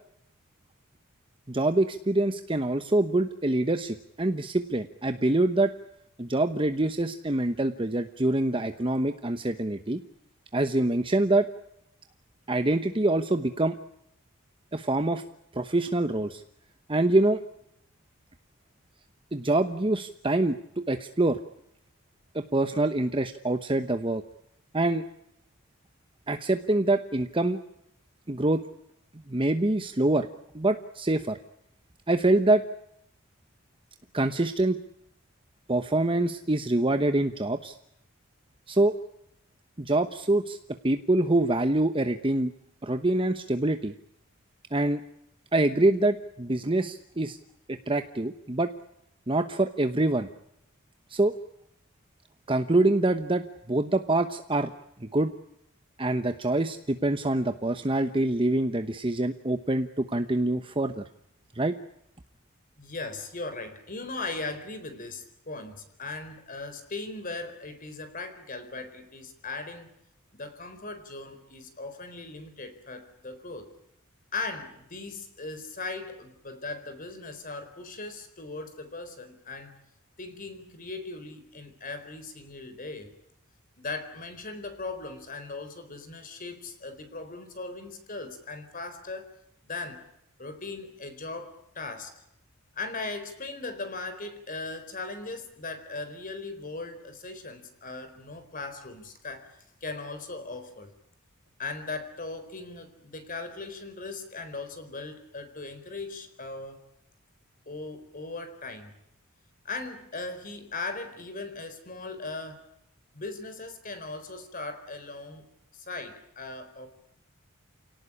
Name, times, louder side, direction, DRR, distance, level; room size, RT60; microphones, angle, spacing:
voice 1, 1.5-5.7 6.2-10.0 10.5-11.5 12.5-13.7 14.7-15.2 15.5-16.4 16.9-17.4 19.3-20.5 20.9-21.4 22.3-24.2 24.7-25.0 26.3-27.6 28.3-28.6 29.3-30.3 30.5-31.4 32.1-32.6 34.1-34.8 35.7-37.7 38.7-38.9 39.8-40.6 40.8-42.5 42.8-43.9 44.7-45.0 45.5-47.4 47.7-48.7 49.3-50.3 51.1-51.3 52.5-53.4 53.7-54.7 55.0-55.3 56.0-61.0 61.6-61.7, right 2 dB, 25° right, 8 dB, 1.0 m, -25 dB
voice 2, 62.8-69.9 70.3-73.7 74.3-79.7 80.2-83.1 83.8-89.3 89.6-90.0 90.4-92.1 92.8-99.5 99.8-100.9 101.6-106.8 107.7-108.9 109.6-112.7 113.1-115.5 115.7-116.9, left 3 dB, 40° left, 9 dB, 4.2 m, -38 dB
29.0 x 18.0 x 10.0 m, 0.77 s
head